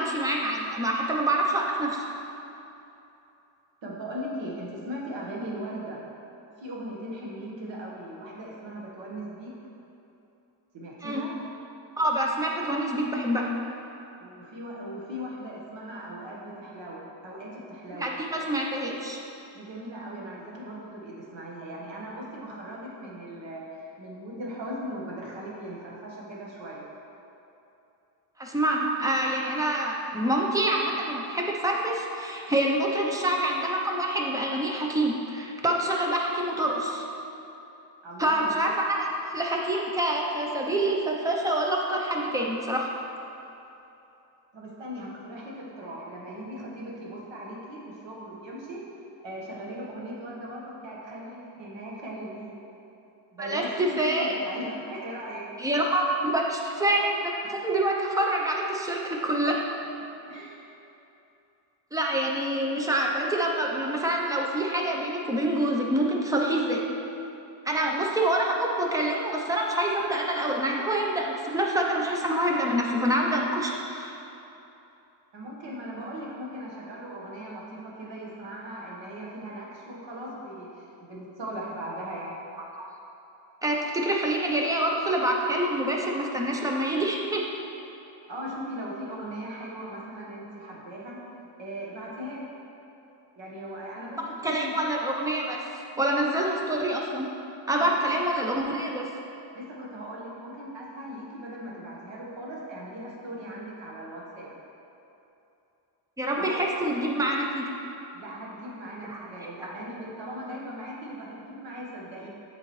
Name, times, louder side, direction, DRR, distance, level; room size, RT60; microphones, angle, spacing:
voice 1, 0.0-2.0 11.0-11.2 12.0-13.5 17.9-19.2 28.4-37.0 38.2-42.9 53.4-54.3 55.6-59.6 61.9-66.8 67.6-74.2 82.6-82.9 83.6-87.4 94.4-95.6 96.0-97.3 97.7-99.0 106.2-107.7 109.0-109.3 109.6-109.7, right 1 dB, 10° right, -1 dB, 0.4 m, -26 dB
voice 2, 3.8-6.0 6.6-9.5 10.7-11.3 14.2-18.1 19.5-26.9 38.0-38.5 44.5-48.8 49.2-52.6 53.3-55.8 60.3-60.7 75.3-82.4 88.3-91.2 91.6-92.4 93.4-94.7 97.8-98.2 99.5-104.5 106.3-106.7 108.1-112.3, equal, 65° right, -4 dB, 1.3 m, -38 dB
10.0 x 3.8 x 3.0 m, 2.9 s
wide cardioid pair, 165°, 47 cm